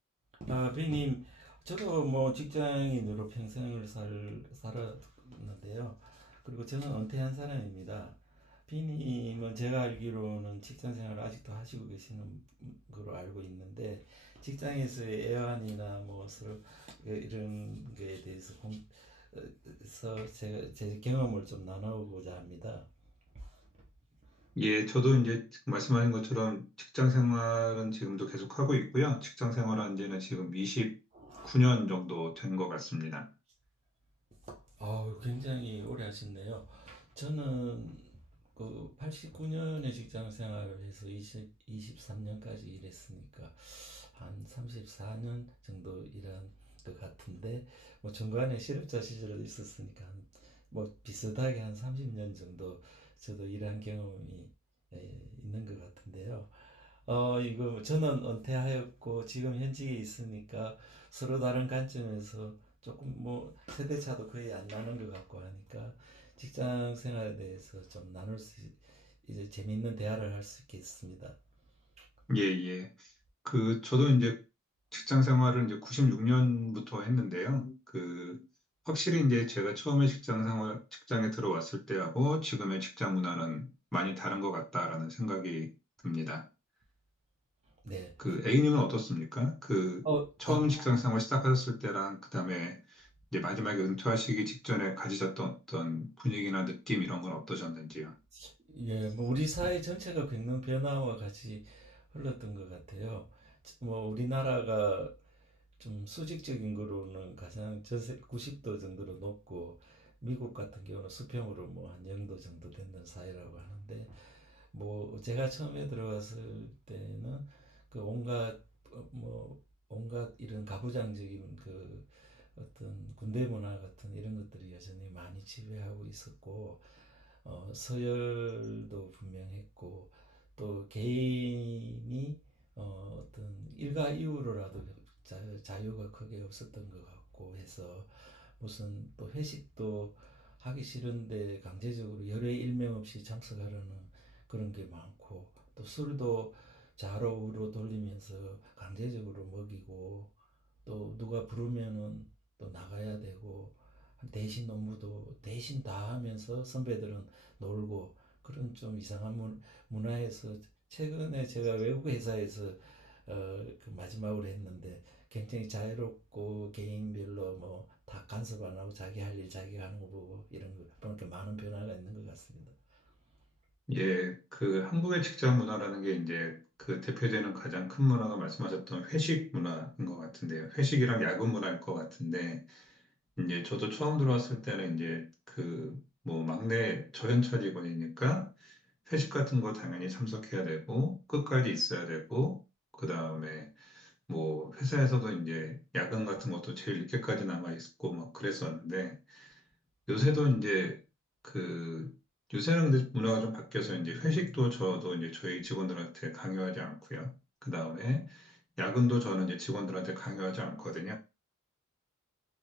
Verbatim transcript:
아, 비님, 저도 뭐 직장인으로 평생을 살, 살았는데요. 그리고 저는 은퇴한 사람입니다. 비님은 제가 알기로는 직장 생활을 아직도 하시고 계시는 걸로 알고 있는데, 직장에서의 애환이나 뭐 서로 이런 거에 대해서 공, 서 제가 제 경험을 좀 나누고자 합니다. 예, 저도 이제 말씀하신 것처럼 직장 생활은 지금도 계속 하고 있고요. 직장 생활한 지는 지금 이십구 년 정도 된 것 같습니다. 아, 굉장히 오래 하셨네요. 저는 그 팔십구 년에 직장 생활을 해서 이십, 이십삼 년까지 일했으니까 한 삼십사 년 정도 일한 것 같은데, 뭐 중간에 실업자 시절도 있었으니까 한, 뭐 비슷하게 한 삼십 년 정도 저도 일한 경험이 예, 있는 것 같은데요. 어, 이거 저는 은퇴하였고 지금 현직에 있으니까 서로 다른 관점에서 조금 뭐 세대 차도 거의 안 나는 것 같고 하니까 직장 생활에 대해서 좀 나눌 수 이제 재미있는 대화를 할 수 있겠습니다. 예, 예. 그, 저도 이제 직장 생활을 이제 구십육 년부터 했는데요. 그, 확실히 이제 제가 처음에 직장 생활, 직장에 들어왔을 때하고 지금의 직장 문화는 많이 다른 것 같다라는 생각이 듭니다. 네. 그 A님은 어떻습니까? 그 어, 처음 아, 직장 생활 시작하셨을 때랑 그다음에 이제 마지막에 은퇴하시기 직전에 가지셨던 어떤 분위기나 느낌 이런 건 어떠셨는지요? 예, 뭐 우리 사회 전체가 겪는 변화와 같이 흘렀던 것 같아요. 뭐 우리나라가 좀 수직적인 거로는 가장 전세 구십 도 정도로 높고, 미국 같은 경우는 수평으로 뭐 한 영 도 정도 되는 사회라고 하는데, 뭐 제가 처음에 들어갔을 때는 그 온갖 어, 뭐 온갖 이런 가부장적인 그 어떤 군대 문화 같은 이런 것들이 여전히 많이 지배하고 있었고, 어, 서열도 분명했고, 또 개인이 어, 어떤 일가 이후로라도 자, 자유가 크게 없었던 것 같고 해서, 무슨 또 회식도 하기 싫은데 강제적으로 열애 일명 없이 참석하려는 그런 게 많고, 또 술도 좌로 우로 돌리면서 강제적으로 먹이고, 또 누가 부르면은 또 나가야 되고, 대신 업무도 대신 다 하면서 선배들은 놀고, 그런 좀 이상한 문, 문화에서 최근에 제가 외국 회사에서 어, 그 마지막으로 했는데 굉장히 자유롭고 개인별로 뭐 다 간섭 안 하고 자기 할 일 자기가 하는 거 보고 이런 거 보니까 많은 변화가 있는 것 같습니다. 예, 그 한국의 직장 문화라는 게 이제 그 대표되는 가장 큰 문화가 말씀하셨던 회식 문화인 것 같은데요. 회식이랑 야근 문화일 것 같은데, 이제 저도 처음 들어왔을 때는 이제 그 뭐 막내 저연차 직원이니까 회식 같은 거 당연히 참석해야 되고 끝까지 있어야 되고, 그다음에 뭐 회사에서도 이제 야근 같은 것도 제일 늦게까지 남아 있고 막 그랬었는데, 요새도 이제 그 요새는 근데 문화가 좀 바뀌어서 이제 회식도 저도 이제 저희 직원들한테 강요하지 않고요. 그다음에 야근도 저는 이제 직원들한테 강요하지 않거든요.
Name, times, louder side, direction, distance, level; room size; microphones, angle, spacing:
voice 1, 0.4-22.8 23.3-23.6 31.1-31.5 34.5-38.2 38.6-46.5 46.8-54.5 54.9-62.6 62.8-71.3 72.0-72.1 87.8-88.3 90.0-91.0 98.3-105.2 105.8-118.6 118.8-119.6 119.9-132.4 132.8-145.5 145.8-150.3 150.9-152.3 152.6-160.6 160.9-173.0, right 2 dB, 30° right, 0.5 m, -39 dB
voice 2, 24.6-26.7 26.9-31.0 31.4-33.3 72.3-73.1 73.4-74.4 74.9-78.5 78.9-80.8 81.1-85.7 86.0-86.5 88.2-90.1 90.5-93.0 93.3-98.1 173.9-182.9 183.4-188.7 189.1-192.6 193.0-199.5 200.1-201.0 201.4-202.1 202.5-207.3 207.6-211.2, left 1 dB, ahead, 0.8 m, -32 dB
2.8 x 2.3 x 3.2 m
head